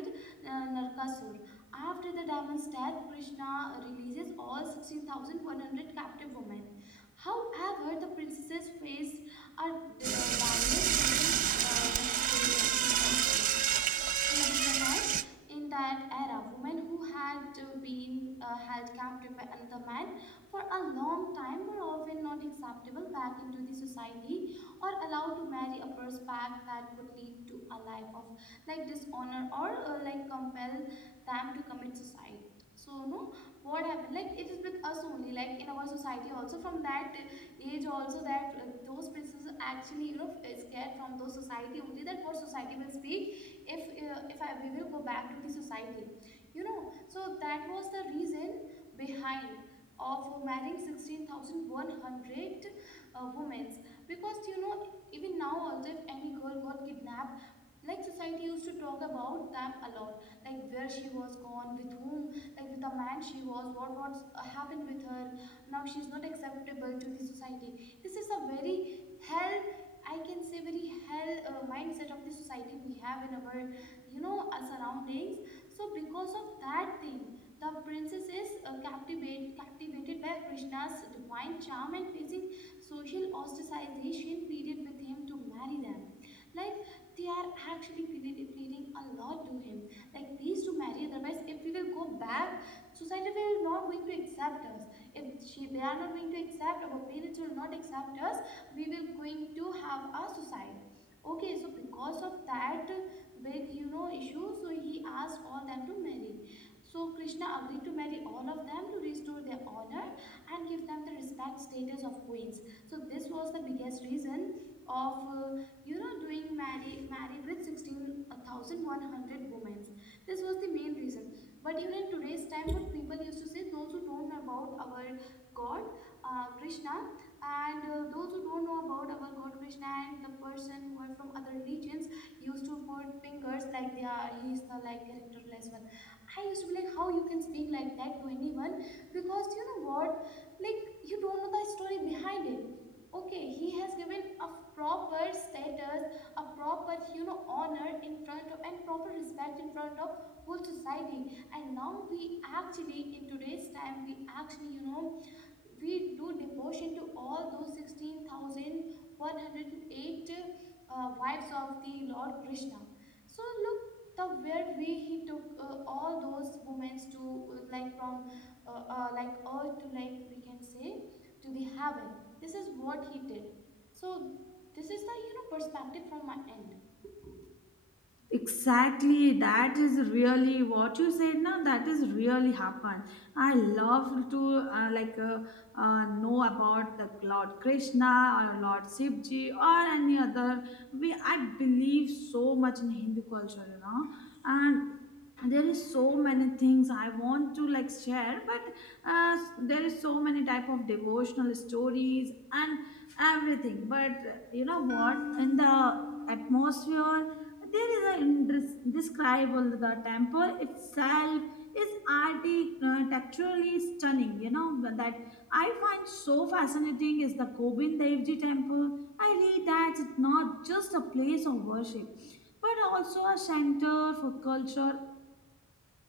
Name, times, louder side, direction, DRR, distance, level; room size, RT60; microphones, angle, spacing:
voice 1, 0.0-32.4 32.8-48.6 48.9-49.6 50.0-54.8 55.1-57.5 57.8-69.6 70.0-77.3 77.6-100.7 101.2-114.5 114.9-121.3 121.6-142.6 143.1-150.1 150.5-158.8 159.2-160.5 160.9-162.9 163.3-163.8 164.2-171.0 171.4-172.2 172.4-173.4 174.0-174.3 174.7-176.7 177.0-177.5, equal, 5° left, 6 dB, 3.8 m, -40 dB
Door / Toilet flush, 10.0-15.2, right 10 dB, 40° right, 0.7 m, -29 dB
voice 2, 178.3-194.8 195.4-202.9 203.2-206.0 206.3-207.3 207.6-211.4 211.7-215.2 215.5-222.4 222.6-225.0, left 1 dB, 65° left, 8 dB, 1.8 m, -29 dB
sound 1, 204.9-209.0, left 4 dB, 35° left, 6.5 m, -41 dB
25.5 x 19.0 x 7.9 m, 1.2 s
head